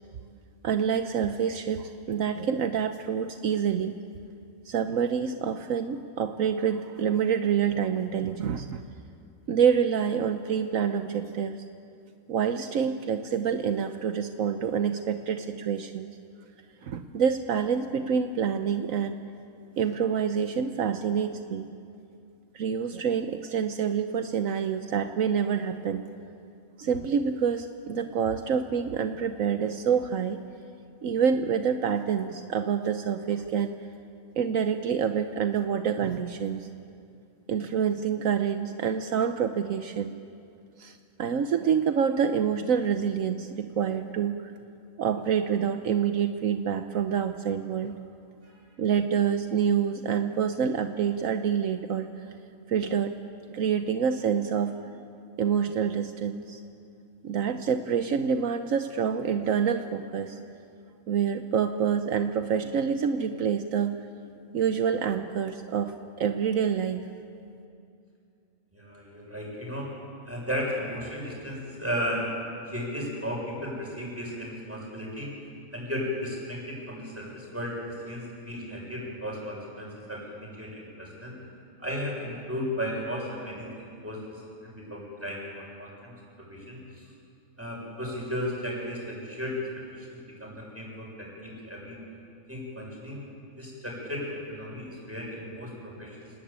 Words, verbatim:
Unlike surface ships that can adapt routes easily, submarines often operate with limited real time intelligence. They rely on pre planned objectives while staying flexible enough to respond to unexpected situations. This balance between planning and improvisation fascinates me. Crews train extensively for scenarios that may never happen, simply because the cost of being unprepared is so high. Even weather patterns above the surface can indirectly affect underwater conditions, influencing currents and sound propagation. I also think about the emotional resilience required to operate without immediate feedback from the outside world. Letters, news, and personal updates are delayed or filtered, creating a sense of emotional distance. That separation demands a strong internal focus, where purpose and professionalism replace the usual anchors of everyday life. Yeah, you're right. You know, and that emotional distance uh, changes how people perceive risk and responsibility. When you're disconnected from the surface world, decisions feel heavier because consequences are immediate and personal. I have improved by how submarines enforce discipline without relying on constant supervision. Uh, procedures, checklists, and shared expectations become the framework that keeps everything functioning. This structured autonomy is rare in most professions.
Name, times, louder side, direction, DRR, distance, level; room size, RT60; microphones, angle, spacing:
voice 1, 0.6-3.9 4.6-8.8 9.5-11.6 12.3-16.1 16.8-19.2 19.8-21.7 22.5-26.1 26.8-30.4 31.0-33.7 34.4-36.7 37.5-40.1 40.8-44.5 45.0-48.0 48.8-52.1 52.7-53.1 53.5-54.7 55.4-56.6 57.2-60.4 61.1-63.9 64.5-65.9 66.2-67.1, right 7 dB, 75° right, 8 dB, 1.2 m, -27 dB
voice 2, 68.7-69.9 70.3-72.3 72.7-81.3 81.8-86.1 86.4-86.8 87.6-89.6 89.9-92.0 92.5-93.2 93.6-96.3, equal, 10° right, -3 dB, 7.0 m, -35 dB
28.0 x 20.0 x 8.8 m, 2.5 s
omnidirectional pair, 1.4 m